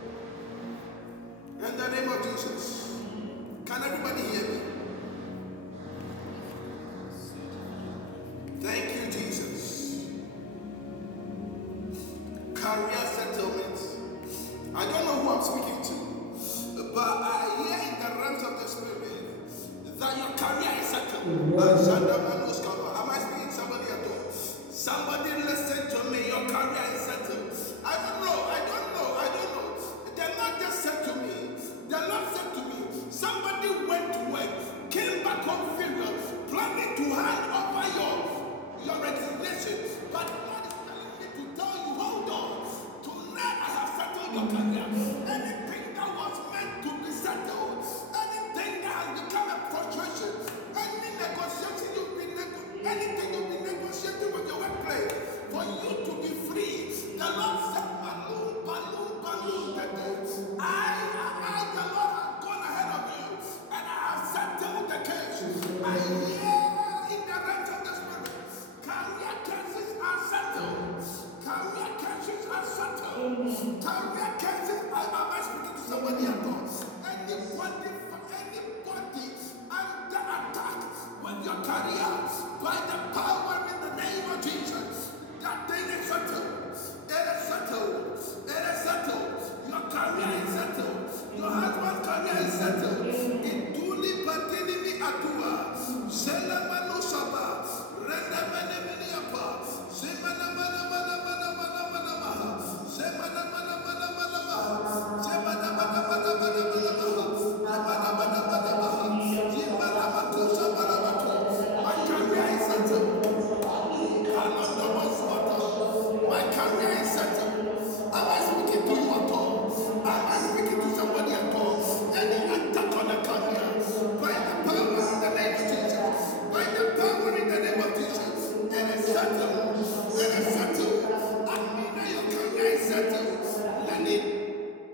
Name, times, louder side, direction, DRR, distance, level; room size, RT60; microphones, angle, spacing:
voice 1, 0.0-0.9 1.8-3.0 3.9-5.4 5.7-9.3 9.9-11.2 11.7-11.9 15.6-15.7 18.8-19.3 21.2-22.3 30.1-30.2 31.8-31.9 33.0-33.2 34.0-34.2 34.7-35.3 35.6-35.8 36.4-36.5 37.6-38.1 38.6-39.0 39.3-41.6 42.0-43.5 44.3-48.1 48.7-49.3 49.7-51.5 52.5-52.9 53.7-54.2 54.5-56.1 56.4-56.5 56.8-57.4 57.9-58.0 58.3-60.7 61.4-61.6 62.5-63.0 63.3-64.1 64.8-66.5 67.2-73.2 73.7-73.9 75.7-76.4 76.7-80.6 80.8-82.0 82.6-83.3 83.9-86.9 87.3-87.9 88.3-89.0 89.6-90.9 91.3-91.5 91.8-93.1 93.5-94.3 95.0-103.0 103.4-104.6 106.1-107.0 107.6-107.9 108.5-108.8 109.2-109.3 109.8-109.9 110.6-111.4 112.7-114.0 114.6-115.0 115.3-117.5 117.9-120.6 121.3-122.4 123.1-123.6 124.0-126.9 127.7-127.8 129.1-129.2 129.4-130.8 131.6-132.1 132.7-132.9 133.6-134.1, left 1 dB, 30° right, -6 dB, 0.5 m, -38 dB
voice 2, 1.6-2.2 3.7-3.8 4.3-4.4 8.6-8.8 12.6-13.0 13.4-13.5 14.8-15.4 17.0-17.4 18.2-18.3 20.0-20.1 20.4-20.7 21.6-22.0 22.7-22.8 23.1-23.2 24.9-26.7 27.9-28.0 28.2-28.4 29.0-29.3 30.2-30.7 31.9-32.2 33.2-33.3 33.6-34.0 34.3-34.5 34.9-35.1 35.5-36.1 36.5-38.1 38.9-39.1 39.4-39.5 40.1-40.2 41.6-41.7 42.0-42.1 43.4-43.5 48.1-48.2 48.6-48.7 49.7-49.8 50.8-50.9 52.9-53.0 54.9-55.0 55.5-55.9 56.2-56.3 57.2-57.5 59.3-59.4 60.6-60.9 61.9-62.1 62.8-62.9 63.9-64.4 65.8-65.9 66.4-66.9 67.5-67.6 70.0-70.4 71.5-71.6 74.4-74.5 74.9-75.2 79.7-79.8 81.7-81.8 82.1-82.2 82.6-82.8 83.2-83.3 85.7-85.8 86.1-86.2 87.1-87.2 87.5-87.9 88.5-89.2 89.9-90.2 90.5-90.6 91.4-92.9 93.8-94.6 95.0-95.5 96.3-97.4 98.1-98.4 100.6-100.7 103.0-103.1 104.5-104.6 105.3-105.7 106.1-106.5 107.2-107.3 107.9-108.0 108.3-108.4 109.8-110.1 110.4-111.0 111.2-111.4 111.8-112.4 112.7-113.0 114.3-114.5 114.8-114.9 116.3-116.9 117.2-117.3 118.1-118.4 118.9-119.2 120.0-120.4 121.1-121.2 121.5-121.7 122.2-122.3 122.9-123.0 123.3-123.4 124.2-124.3 124.7-124.8 125.4-125.5 126.5-126.7 127.0-127.1 127.5-127.6 129.1-129.5 130.2-130.7 132.9-133.0 134.1-134.2, left 4 dB, 85° left, 2 dB, 0.4 m, -29 dB
voice 3, 2.7-3.4 23.1-24.0 31.7-31.9 44.9-45.6 50.7-50.9 51.2-51.6 52.6-54.3 55.4-56.0 56.6-58.4 59.2-61.7 62.7-62.8 64.0-64.4 73.1-73.8 75.8-76.5 77.1-77.7 81.1-81.6 91.3-91.8 93.0-93.7 95.7-96.3 98.0-98.8 99.8-99.9 102.3-102.7 104.3-134.2, equal, 75° right, -11 dB, 1.4 m, -30 dB
4.1 x 2.1 x 3.9 m, 2.8 s
head